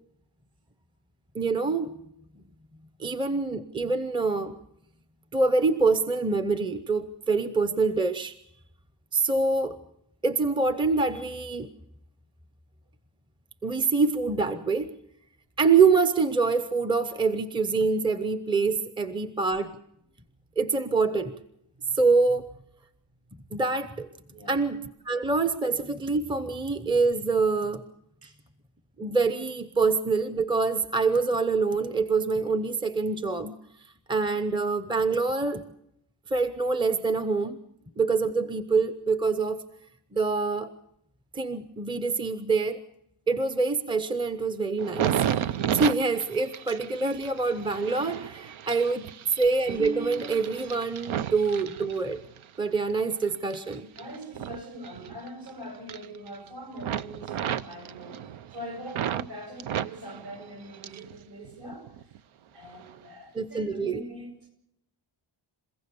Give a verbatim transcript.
you know, even even uh, to a very personal memory, to a very personal dish. So it's important that we we see food that way. And you must enjoy food of every cuisines, every place, every part. It's important. So that, and Bangalore specifically for me is uh, very personal because I was all alone. It was my only second job. And uh, Bangalore felt no less than a home because of the people, because of the thing we received there. It was very special and it was very nice. So, yes, if particularly about Bangalore, I would say and recommend everyone to do it. But yeah, nice discussion. Nice discussion, Mani, and I'm so happy that you have fond memories of Bangalore. So I hope we'll catch up again sometime when you visit the place here. And uh, till we Definitely. meet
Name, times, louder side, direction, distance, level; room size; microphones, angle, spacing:
voice 1, 1.3-1.9 3.0-4.6 5.3-8.3 9.1-9.8 10.2-11.7 13.6-14.9 15.6-19.7 20.6-21.3 21.9-22.5 23.5-24.1 24.5-24.8 25.0-27.8 29.0-33.6 34.1-35.6 36.3-37.6 38.0-39.6 40.1-40.7 41.3-42.8 43.3-45.2 45.7-49.1 49.4-52.2 52.6-53.9 63.3-64.0, right 4 dB, 10° right, 0.8 m, -25 dB
voice 2, 24.3-24.6 28.2-28.4 37.7-38.0 53.9-62.1 62.5-64.5, equal, 55° right, 7.6 m, -43 dB
sound 1, 44.8-52.4 52.9-55.5 55.7-56.5 56.8-59.3 59.6-61.2 61.4-62.2 62.7-62.9, right 10 dB, 70° right, 0.8 m, -33 dB
28.5 x 16.0 x 6.9 m
wide cardioid pair, 120°, 50 cm